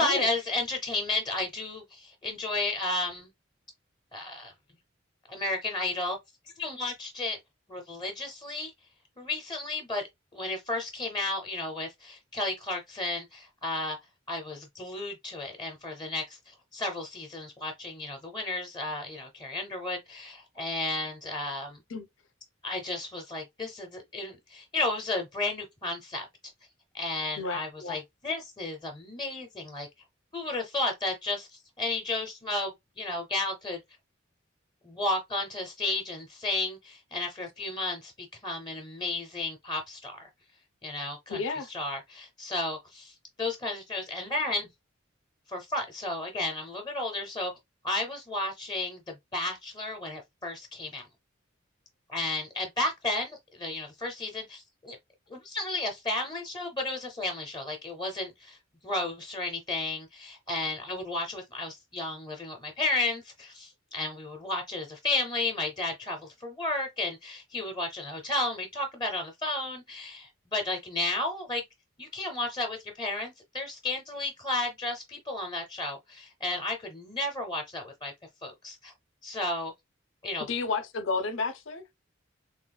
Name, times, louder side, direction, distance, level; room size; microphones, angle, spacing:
voice 1, 0.0-3.3 4.1-4.5 5.3-6.2 6.6-7.4 7.7-8.7 9.2-10.0 10.3-14.0 14.3-21.8 22.6-26.3 26.9-29.9 30.3-31.5 31.8-33.8 34.8-40.3 40.8-43.1 43.4-44.7 45.5-47.5 47.8-51.0 52.1-55.0 55.3-58.6 58.8-71.6 72.0-78.1 78.4-78.9 79.2-79.7 80.2-80.5, left 2 dB, 25° left, 0.7 m, -33 dB
voice 2, 27.4-28.0 41.3-41.7 80.4-81.8, left 4 dB, 70° left, 0.6 m, -32 dB
3.9 x 2.3 x 2.2 m
head